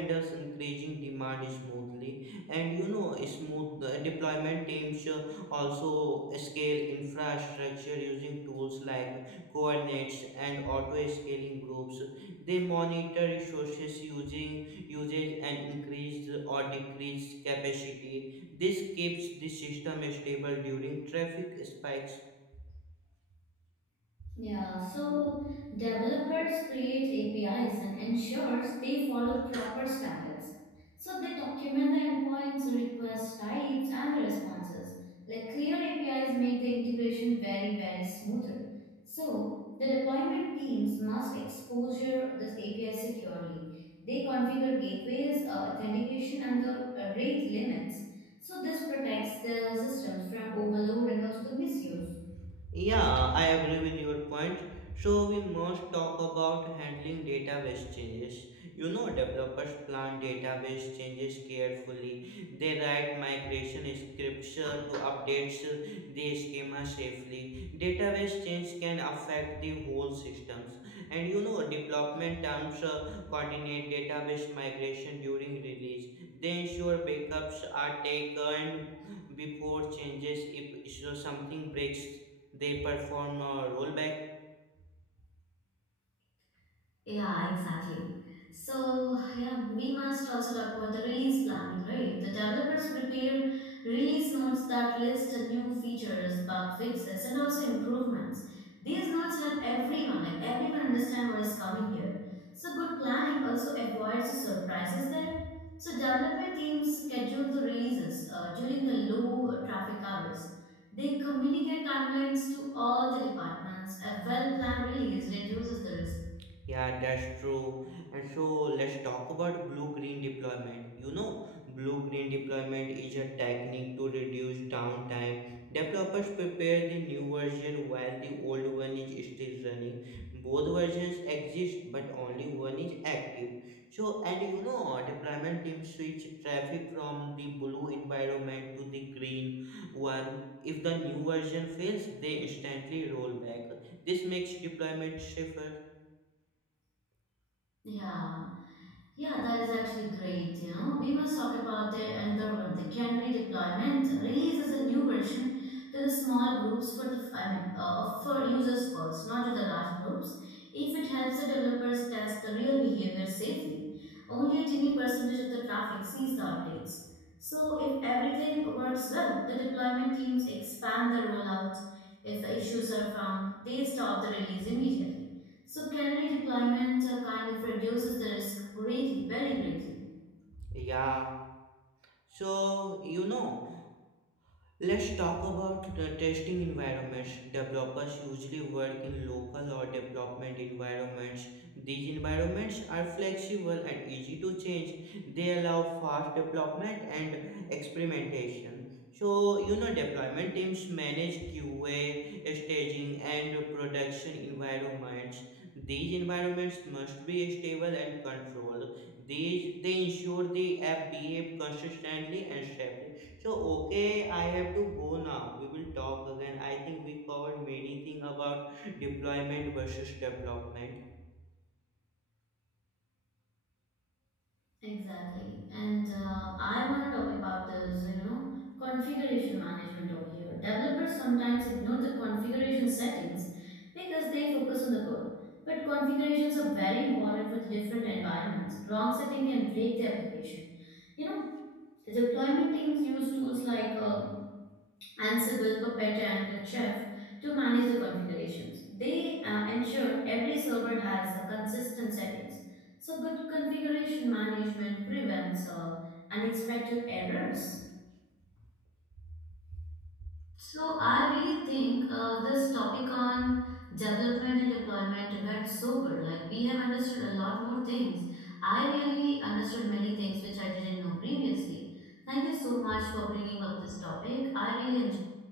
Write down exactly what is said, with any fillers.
handles increasing demand smoothly. And you know, smooth uh, deployment teams uh, also scale infrastructure using tools like coordinates and auto scaling groups. They monitor resources using usage and increase or decrease capacity. This keeps the system stable during traffic spikes. Yeah, so developers create A P Is and ensures they follow proper standards. So they document the endpoints, request types, and the responses. Like clear A P Is make the integration very, very smoother. So the deployment teams must exposure this A P I securely. They configure gateways, uh, authentication, and the uh, rate limits. So this protects the systems from overload and also the misuse. Yeah, I agree with your point. So we must talk about handling database changes. You know, developers plan database changes carefully. They write migration scripts uh, to update uh, the schema safely. Database change can affect the whole systems. And you know, development teams uh, coordinate database migration during release. They ensure backups are taken before changes if so something breaks they perform a rollback. Yeah, exactly. So, yeah, we must also talk about the release planning, right? The developers prepare release notes that list the new features, bug fixes, and also improvements. These notes help everyone, like everyone, understand what is coming here. So, good planning also avoids the surprises there. So, development teams schedule the releases uh, during the low traffic hours. They communicate timelines to all the departments. A well planned release reduces the risk. Yeah, that's true. And so let's talk about blue green deployment. You know, blue green deployment is a technique to reduce downtime. Developers prepare the new version while the old one is still running. Both versions exist, but only one is active. So, and you know, deployment teams switch traffic from the blue environment to the green one. If the new version fails, they instantly roll back. This makes deployment safer. Yeah, yeah, that is actually great. You know, we must talk about the another one, the canary deployment releases a new version to the small groups for the I mean uh, for users first, not to the large groups. If it helps the developers test the real behavior safely, only a tiny percentage of the traffic sees the updates. So if everything works well, the deployment teams expand the rollout. If issues are found, they stop the release immediately. So canary deployment uh, kind of reduces the risk greatly, very greatly. Yeah. So, you know, let's talk about the testing environments. Developers usually work in local or development environments. These environments are flexible and easy to change. They allow fast development and experimentation. So, you know, deployment teams manage Q A, staging, and production environments. These environments must be stable and controlled. These they ensure the app behave consistently and safely. So, okay, I have to go now. We will talk again. I think we covered many things about deployment versus development. Exactly. And uh, I want to talk about this, you know, configuration management over here. Developers sometimes ignore the configuration settings because they focus on the code. But configurations are very important for the different environments. Wrong setting can break the application. You know, the deployment teams use tools like uh, Ansible, Puppet, and Chef to manage the configurations. They uh, ensure every server has a consistent settings. So good configuration management prevents uh, unexpected errors. So I really think uh, this topic on development and deployment got so good. Like we have understood a lot more things. I really understood many things which I didn't know previously. Thank you so much for bringing up this topic. I really enjoyed.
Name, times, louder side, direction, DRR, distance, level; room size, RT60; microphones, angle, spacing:
voice 1, 0.0-22.2 29.5-29.7 52.7-82.1 82.5-84.2 116.6-140.3 140.6-145.7 180.7-181.3 182.3-183.9 184.8-198.8 199.1-220.9, right 2 dB, 75° right, 4 dB, 0.6 m, -35 dB
voice 2, 24.4-30.5 31.0-34.9 35.3-38.6 39.1-43.7 44.0-48.0 48.4-52.1 87.1-102.2 102.6-105.4 105.8-110.4 110.9-116.1 147.8-148.9 149.2-167.0 167.4-175.1 175.7-180.0 224.8-235.3 235.7-241.5 242.1-244.4 245.2-252.6 253.0-256.0 256.3-257.7 260.6-275.2, right 1 dB, 55° left, -9 dB, 1.0 m, -32 dB
4.0 x 3.3 x 3.4 m, 1.2 s
head